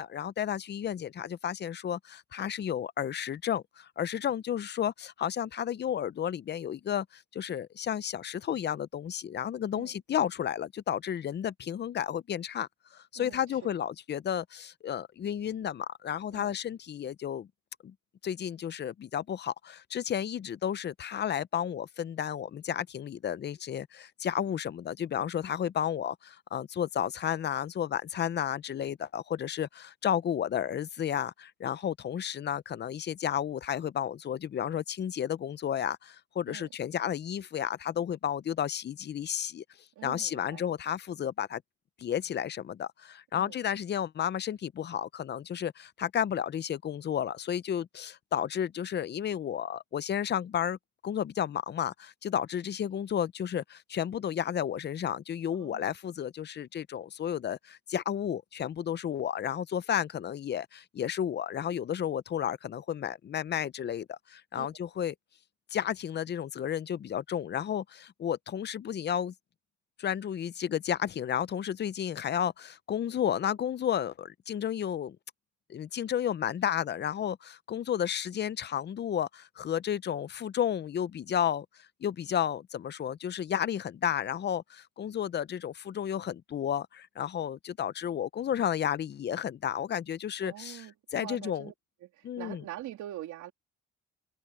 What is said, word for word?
然后带他去医院检查，就发现说他是有耳石症。耳石症就是说，好像他的右耳朵里边有一个就是像小石头一样的东西，然后那个东西掉出来了，就导致人的平衡感会变差，所以他嗯，是。就会老觉得，呃，晕晕的嘛，然后他的身体也就最近就是比较不好。之前一直都是他来帮我分担我们家庭里的那些家务什么的，就比方说他会帮我，呃，做早餐呐、做晚餐呐之类的，或者是照顾我的儿子呀。然后同时呢，可能一些家务他也会帮我做，就比方说清洁的工作呀，或者是嗯。全家的衣服呀，他都会帮我丢到洗衣机里洗，然后嗯，洗明白。完之后他负责把它叠起来什么的。然后这嗯。段时间我妈妈身体不好，可能就是她干不了这些工作了，所以就导致就是因为我我先生上班儿工作比较忙嘛，就导致这些工作就是全部都压在我身上，就由我来负责，就是这种所有的家务全部都是我，然后做饭可能也也是我，然后有的时候我偷懒儿可能会买外卖之类的，然后嗯。就会家庭的这种责任就比较重。然后我同时不仅要专注于这个家庭，然后同时最近还要工作，那工作竞争又呃竞争又蛮大的，然后工作的时间长度和这种负重又比较又比较怎么说，就是压力很大，然后工作的这种负重又很多，然后就导致我工作上的压力也很大。我感觉就是哦，哇，那真的在这种是哪嗯。哪里都有压力。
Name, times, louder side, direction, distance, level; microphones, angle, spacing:
voice 1, 0.0-17.5 17.8-17.9 18.2-39.6 40.0-41.6 42.0-50.8 51.0-65.1 65.7-69.3 70.0-75.2 75.7-81.7 82.0-91.7 92.2-92.6, left 9 dB, 35° left, 0.6 m, -32 dB
voice 2, 13.2-13.7 16.3-16.6 36.5-36.7 40.0-40.6 43.3-43.6 55.5-56.0 64.5-64.7 90.4-91.7 92.0-93.5, right 13 dB, 90° right, 2.7 m, -44 dB
cardioid pair, 135°, 29 cm